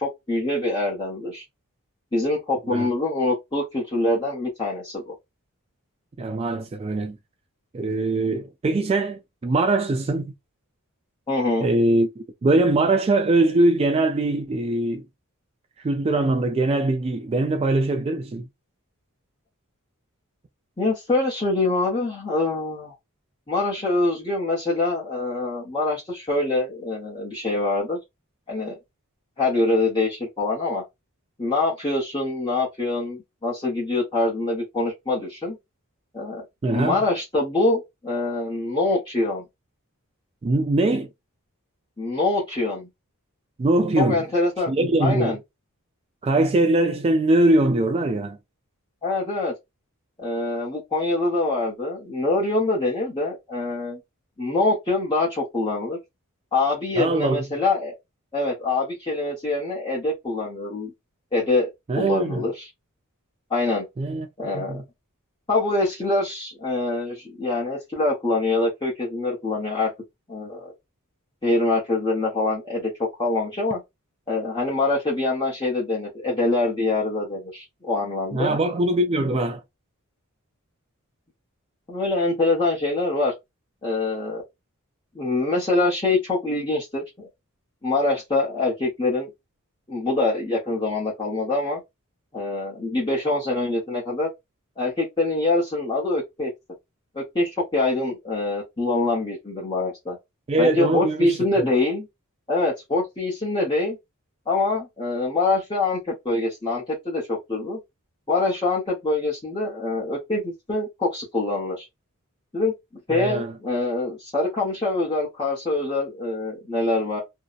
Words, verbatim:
çok yüce bir erdemdir. Bizim Evet. toplumumuzun unuttuğu kültürlerden bir tanesi bu. Ya maalesef öyle. Ee, peki sen Maraşlısın. Hı hı. Ee, böyle Maraş'a özgü genel bir e, kültür anlamda genel bilgi benimle paylaşabilir misin? Ya şöyle söyleyeyim abi. eee, Maraş'a özgü mesela eee, Maraş'ta şöyle eee, bir şey vardır. Hani her yörede değişir falan ama ne yapıyorsun, ne yapıyorsun, nasıl gidiyor tarzında bir konuşma düşün. Eee, Aha. Maraş'ta bu eee ne yapıyorsun, Ne? ne yapıyorsun. Ne Çok yapıyorsun? enteresan. Şeye benziyor. Aynen. Kayseriler işte ne örüyorsun diyorlar ya. Evet, evet. Eee, bu Konya'da da vardı. Nöryon da denir de eee Nootyon daha çok kullanılır. Abi Allah yerine Allah. mesela e- evet abi kelimesi yerine ede kullanılır. Ede He, kullanılır. Aynen. Eee he. ha bu eskiler eee, ş- yani eskiler kullanıyor ya da köy kesimleri kullanıyor artık eee, şehir merkezlerinde falan ede çok kalmamış ama eee, hani Maraş'a bir yandan şey de denir. Edeler diyarı da denir o Ha, anlamda. bak bunu bilmiyordum ha. Böyle enteresan şeyler var. Eee, mesela şey çok ilginçtir. Maraş'ta erkeklerin bu da yakın zamanda kalmadı ama e, bir beş on sene öncesine kadar erkeklerin yarısının adı Ökkeş'ti. Ökkeş çok yaygın e, kullanılan bir isimdir Maraş'ta. Evet Bence onu hoş bir isim de duymuştum. değil. Evet, hoş bir isim de değil. Ama e, Maraş ve Antep bölgesinde, Antep'te de çoktur bu. Maraş ve Antep bölgesinde e, Ökkeş ismi çok sık kullanılır. Bizim şeye, Ha. e, Sarıkamış'a özel, Kars'a özel e, neler var?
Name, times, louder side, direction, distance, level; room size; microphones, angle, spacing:
voice 1, 0.0-1.4 2.1-5.1 11.3-11.7 20.8-22.9 23.5-28.0 28.5-28.8 29.4-30.8 31.4-35.6 36.1-36.4 36.7-39.4 42.0-42.9 44.0-44.7 45.0-45.4 49.0-49.5 50.2-54.0 54.4-56.0 56.5-57.9 58.3-60.9 61.3-61.7 62.0-62.7 63.5-63.8 64.4-64.8 65.5-69.9 70.3-70.7 71.4-72.9 73.2-73.8 74.3-78.6 81.9-83.3 83.8-84.4 85.1-87.3 87.8-89.3 89.9-91.8 92.3-94.3 94.8-96.5 97.1-100.2 100.6-102.1 102.5-104.0 104.5-107.8 108.3-111.9 112.5-112.7 113.1-117.2, left 2 dB, 20° left, 0.8 m, -24 dB
voice 2, 6.2-7.2 7.7-10.3 11.6-15.0 15.8-18.5 36.6-37.0 40.4-41.1 43.6-44.2 44.7-45.4 46.2-48.4 57.0-57.4 61.9-62.5 64.0-64.3 64.5-64.8 78.3-79.6 100.5-101.7 113.1-113.5, right 2 dB, 25° right, 0.3 m, -22 dB
2.6 x 2.1 x 2.3 m
head